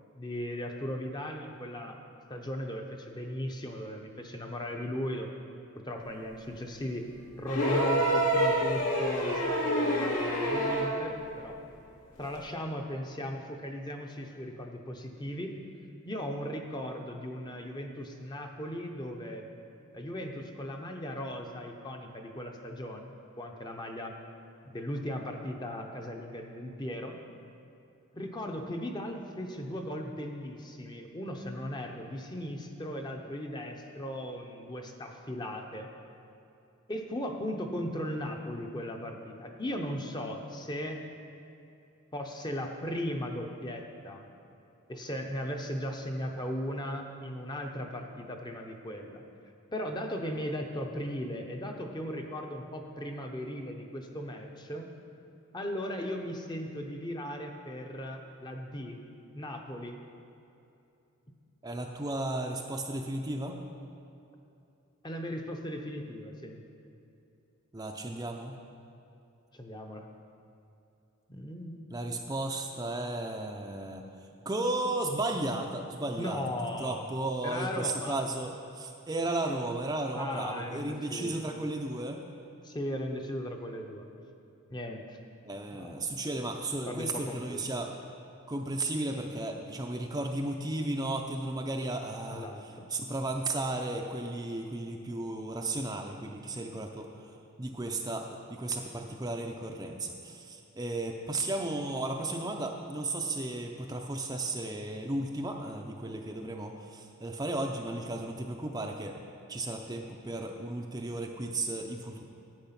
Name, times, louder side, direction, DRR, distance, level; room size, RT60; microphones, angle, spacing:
voice 1, 0.1-2.0 2.3-5.3 5.8-7.1 7.4-11.6 12.2-15.5 16.0-19.5 19.9-23.1 23.4-24.1 24.6-27.2 28.1-35.9 36.9-41.0 42.1-44.3 44.9-49.2 49.7-54.9 55.5-59.0 59.3-60.0 65.0-66.6 69.5-70.1 71.3-71.8 76.2-78.2 80.1-81.4 82.6-84.1 84.7-85.2 85.7-86.1 86.9-87.7 92.3-92.8, equal, 20° left, 3 dB, 0.7 m, -37 dB
sound 1, 7.5-11.0 12.4-12.5, equal, 85° left, 2.2 m, -27 dB
voice 2, 61.6-63.6 67.7-68.6 71.9-74.0 74.5-76.4 76.8-82.2 85.4-87.9 88.5-97.3 97.6-109.2 109.5-112.2, right 2 dB, 15° right, 2 dB, 0.5 m, -34 dB
10.5 x 8.6 x 5.8 m, 2.8 s
head